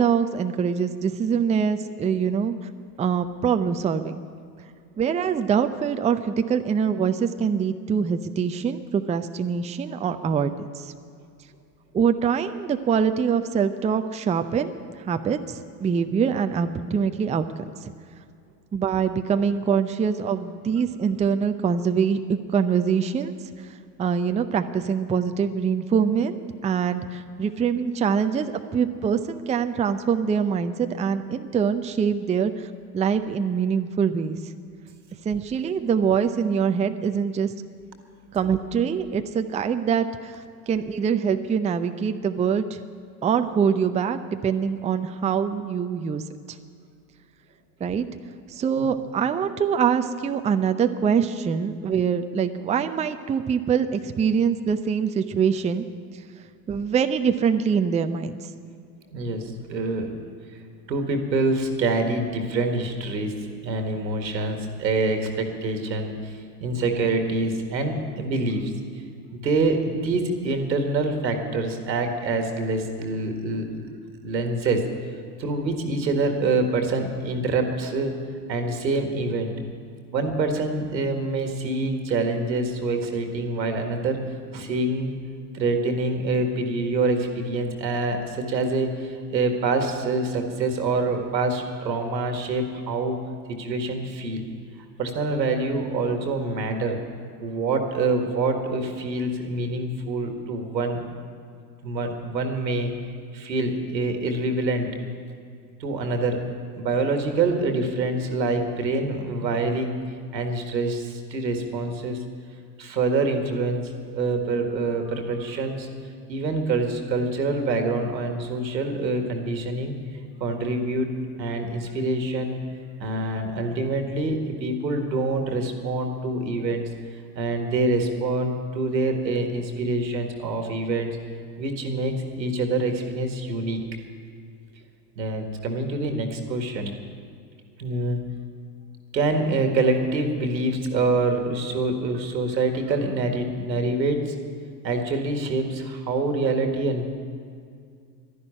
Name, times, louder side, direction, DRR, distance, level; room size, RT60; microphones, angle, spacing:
voice 1, 0.0-2.5 3.0-4.1 5.0-10.9 11.9-14.7 15.0-17.4 17.8-17.9 18.7-23.4 24.0-32.7 32.9-34.4 35.2-37.5 38.3-40.4 40.7-42.8 43.2-46.2 47.8-48.1 48.5-55.9 56.7-58.4, right 7 dB, 15° right, 8 dB, 0.5 m, -24 dB
voice 2, 59.1-60.1 60.9-68.7 69.3-73.9 74.2-74.8 75.4-78.2 78.5-79.5 80.1-84.2 84.5-85.2 85.5-93.2 93.5-94.4 95.0-97.0 97.4-101.0 101.8-102.9 103.3-104.9 105.8-106.4 106.8-110.0 110.3-112.2 112.8-115.9 116.3-120.0 120.4-121.1 121.4-122.6 123.0-126.9 127.4-131.2 131.6-133.8 135.2-136.9 137.8-138.2 139.1-144.3 144.8-147.0, right 2 dB, 85° right, 5 dB, 1.8 m, -26 dB
12.0 x 11.0 x 9.9 m, 2.2 s
hypercardioid pair, 80°, 50 cm